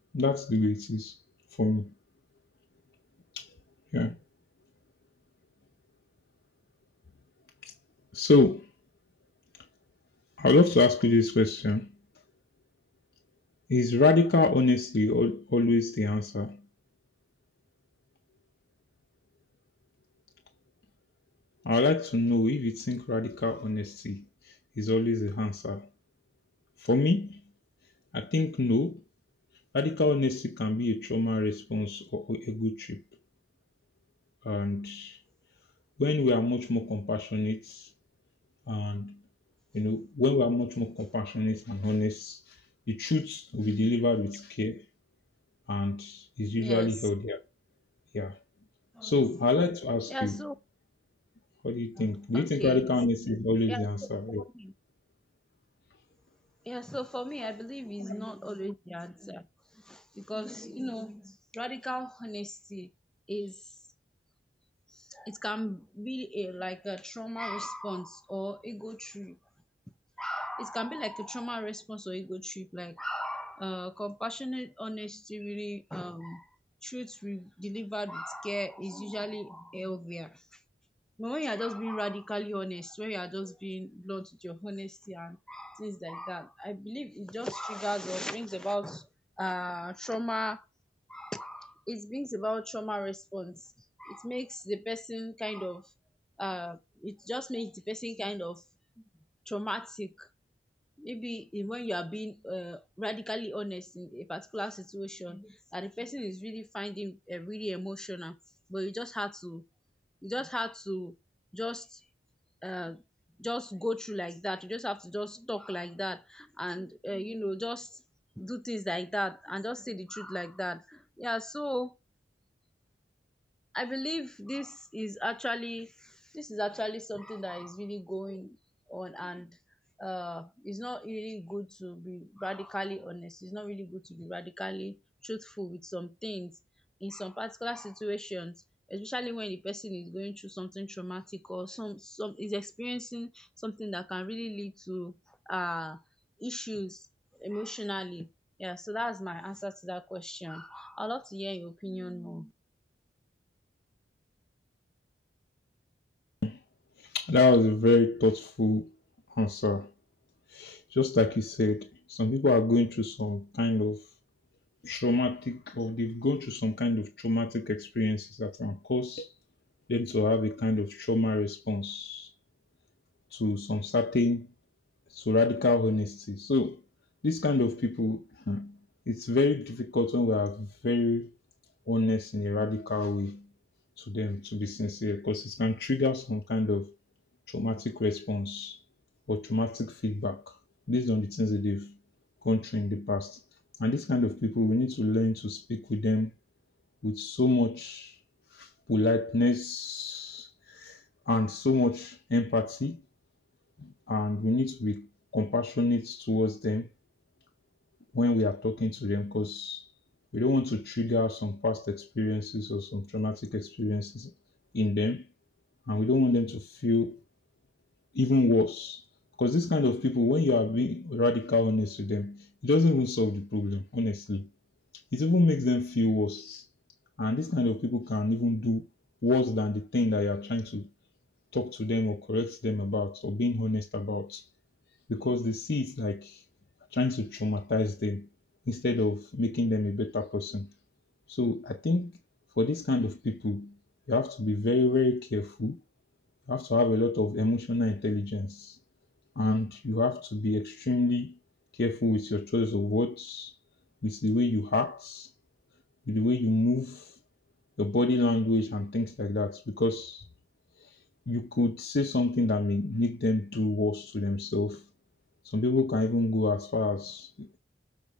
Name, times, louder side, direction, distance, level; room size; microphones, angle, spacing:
voice 1, 0.1-1.2 1.6-1.9 3.3-3.5 3.9-4.2 7.6-7.7 8.1-8.7 10.4-11.9 13.7-16.6 21.6-25.9 26.8-27.4 28.1-29.0 29.7-33.0 34.4-35.2 36.0-37.9 38.7-39.2 39.7-42.6 42.9-44.8 45.7-47.4 48.1-48.4 49.0-50.4 51.6-54.4 156.4-156.6 157.0-158.9 159.3-159.9 160.5-164.1 164.8-169.3 169.9-172.3 173.3-174.5 175.1-176.8 177.2-178.7 179.1-181.3 181.9-183.4 184.0-186.9 187.5-188.8 189.3-190.6 190.9-191.9 192.4-193.4 193.8-196.3 197.0-198.2 198.5-203.0 203.8-205.1 205.3-206.9 208.1-209.9 210.3-214.3 214.7-215.2 215.9-217.2 218.1-219.0 219.4-224.5 225.1-226.6 227.2-228.8 229.2-230.9 231.5-234.4 235.1-236.4 236.9-238.3 238.7-240.7 241.3-242.2 242.6-243.7 244.1-245.8 246.5-248.8 249.4-251.3 251.8-253.5 254.0-255.3 256.1-257.1 257.8-260.3 260.8-260.9 261.3-264.8 265.4-267.5, left 2 dB, 60° left, 0.6 m, -27 dB
voice 2, 46.6-46.9 48.9-49.2 50.1-50.6 52.0-52.9 53.7-53.9 54.5-54.7 56.6-59.5 59.7-62.9 63.3-63.8 64.9-69.4 70.2-76.5 76.8-80.6 81.2-89.1 89.4-90.6 91.1-93.7 94.0-95.9 96.4-98.6 99.5-100.3 101.0-108.4 108.7-109.6 110.2-111.2 111.5-112.0 112.6-113.0 113.4-118.0 118.4-121.9 123.7-128.6 128.9-129.6 130.0-136.6 137.0-138.6 138.9-146.0 146.4-147.1 147.3-148.3 148.6-152.5, equal, 5° left, 0.5 m, -37 dB
7.1 x 4.5 x 6.1 m
head